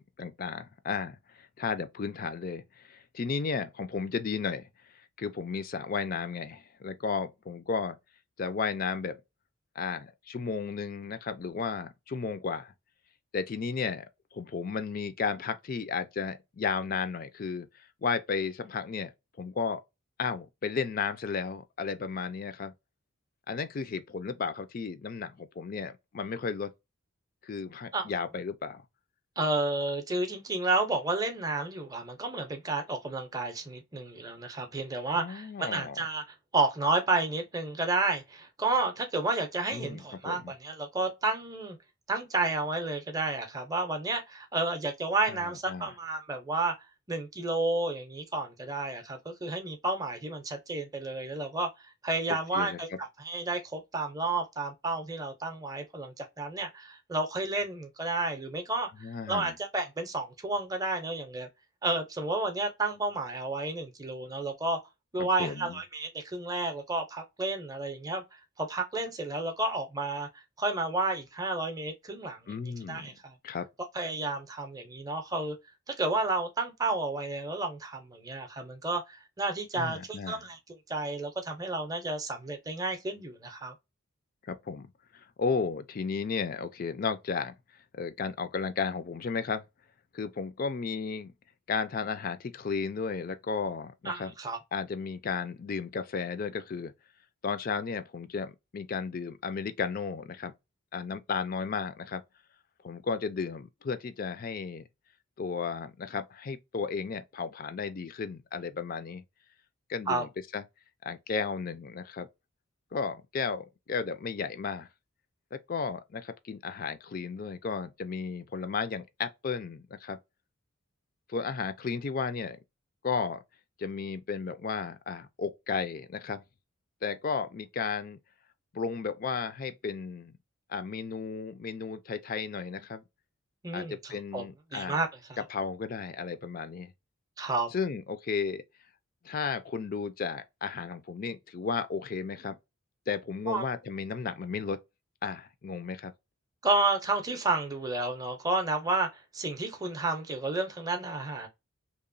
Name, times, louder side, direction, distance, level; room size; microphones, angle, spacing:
voice 1, 0.0-4.7 5.2-8.0 8.4-9.2 9.8-12.7 13.3-14.0 14.3-17.7 18.0-19.1 19.4-19.8 20.2-22.7 23.5-26.7 27.4-28.8 35.1-36.0 39.7-40.5 45.3-45.9 52.5-52.8 59.0-59.5 65.2-65.7 72.5-73.1 73.4-73.7 79.8-80.5 84.5-87.6 87.9-89.6 90.1-91.3 91.7-94.3 94.7-96.9 97.4-100.5 100.9-102.2 102.8-104.8 105.4-109.2 109.9-110.6 111.1-112.3 112.9-114.9 115.5-120.2 121.3-122.6 123.0-123.4 123.8-126.4 127.0-128.2 128.7-130.4 130.7-133.0 133.7-135.1 135.5-136.9 137.7-138.6 139.2-142.6 143.1-144.8 145.2-146.1, left 5 dB, 45° left, 0.4 m, -34 dB
voice 2, 29.4-41.8 42.1-46.7 47.1-61.5 61.8-64.8 65.1-70.3 70.6-73.3 73.9-75.6 75.9-80.6 80.9-83.7 94.0-94.6 110.1-110.2 133.6-134.4 134.7-135.4 137.4-137.7 143.5-143.6 146.6-151.5, right 2 dB, 15° right, 0.6 m, -31 dB
2.9 x 2.1 x 2.5 m
head